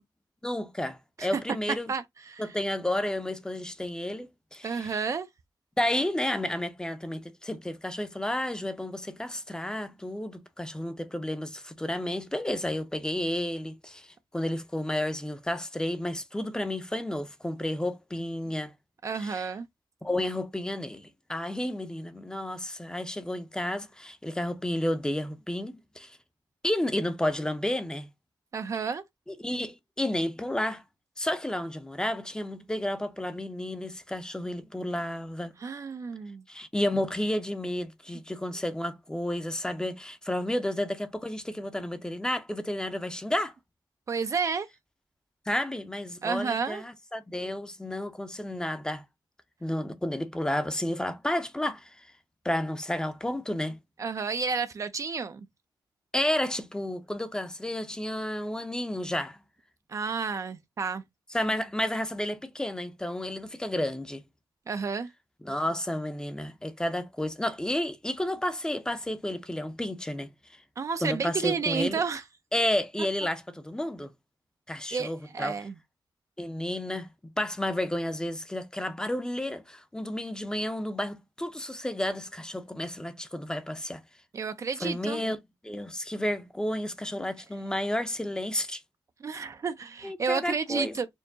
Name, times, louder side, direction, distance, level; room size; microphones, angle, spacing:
voice 1, 0.4-1.9 2.4-5.0 5.8-18.7 19.2-19.5 20.0-26.2 26.6-28.1 29.3-30.8 31.2-35.5 36.5-43.5 45.5-49.0 49.6-52.0 52.4-53.8 56.1-59.4 61.3-64.2 65.4-70.3 71.0-72.0 72.5-74.1 74.7-75.6 76.4-77.1 77.4-84.0 84.8-85.4 85.6-88.8 90.0-91.0, left 1 dB, 10° left, 0.6 m, -31 dB
voice 2, 1.9-2.5 4.6-5.3 19.0-19.7 28.5-29.0 35.6-36.4 44.1-44.7 46.2-46.8 54.0-55.5 59.9-61.0 64.7-65.1 70.8-72.2 74.9-75.8 84.3-85.2 89.2-91.1, right 5 dB, 40° right, 0.4 m, -31 dB
4.4 x 2.8 x 2.7 m
wide cardioid pair, 135°, 8 cm